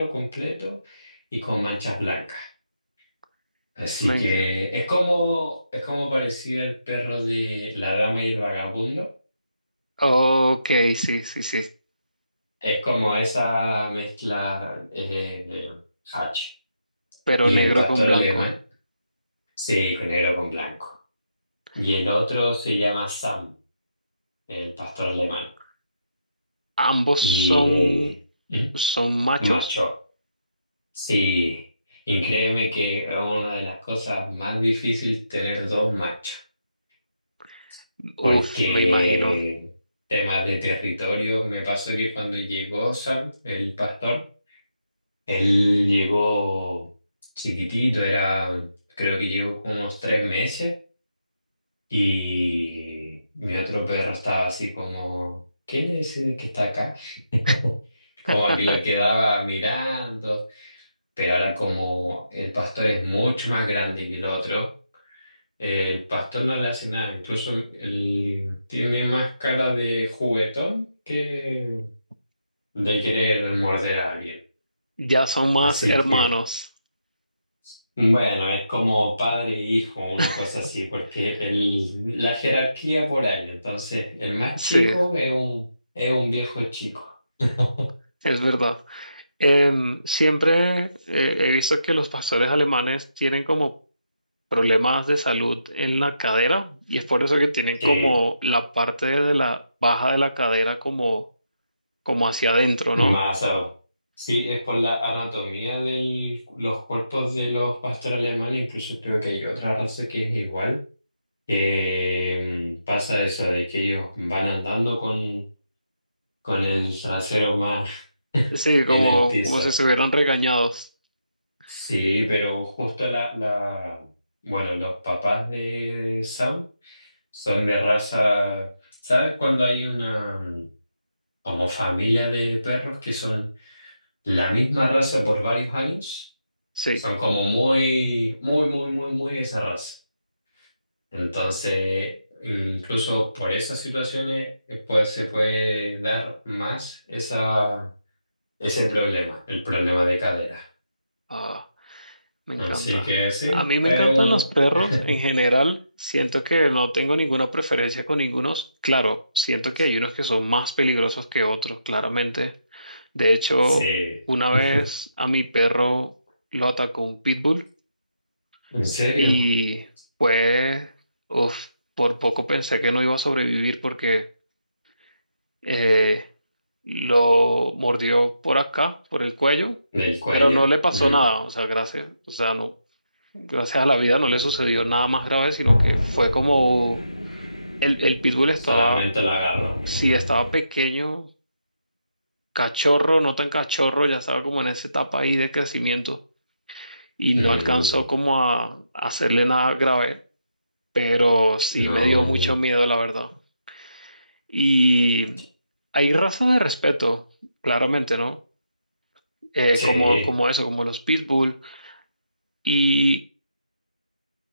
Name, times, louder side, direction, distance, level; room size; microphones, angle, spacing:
voice 1, 0.0-2.5 3.8-9.1 12.6-15.8 16.1-16.5 17.4-18.5 19.6-20.9 21.7-23.5 24.5-25.5 27.2-28.1 28.5-28.7 29.4-29.9 30.9-31.6 32.1-36.4 38.2-39.7 40.1-44.2 45.3-46.9 47.4-48.7 49.0-50.7 51.9-55.4 55.7-57.1 57.5-57.6 58.3-60.8 61.2-64.7 65.1-65.2 65.6-71.9 72.7-74.4 75.6-76.3 77.6-85.6 85.9-87.1 87.4-87.8 97.8-98.1 102.9-103.7 104.2-110.8 111.5-115.4 116.4-118.0 118.3-118.5 118.9-119.7 121.7-124.0 124.4-127.1 127.3-128.7 129.0-130.7 131.4-133.9 134.2-136.2 137.0-139.9 141.1-147.9 148.6-150.6 152.6-154.4 154.7-155.0 163.7-164.1 164.5-164.8 168.7-169.3 179.9-180.6 180.9-181.2 188.7-189.7 197.3-198.0 201.8-202.5 209.7-210.3, left 1 dB, 5° left, 0.8 m, -24 dB
voice 2, 4.0-4.4 10.0-11.7 17.3-18.4 26.8-28.1 28.7-29.7 37.5-37.6 38.0-39.3 57.5-57.6 58.3-58.8 75.0-76.6 80.2-80.4 84.6-85.0 88.2-93.7 94.5-101.2 102.1-103.2 118.5-120.9 121.7-121.8 136.8-137.0 151.3-151.6 151.9-152.1 152.5-153.1 153.5-163.8 164.3-166.1 166.5-167.6 169.2-169.9 170.2-170.9 171.3-171.7 172.0-174.2 175.6-176.3 176.9-179.8 180.3-182.7 183.3-187.0 187.8-189.0 189.9-191.3 192.5-196.2 196.7-200.2 200.9-203.3 203.7-204.1 204.5-205.5 205.9-207.2 207.6-208.4 209.5-211.9 212.6-213.2, right 1 dB, 85° right, 1.0 m, -21 dB
sound 1, 184.2-190.6, left 1 dB, 40° left, 1.7 m, -27 dB
9.0 x 4.5 x 3.7 m
figure-of-eight pair, 175°, 4 cm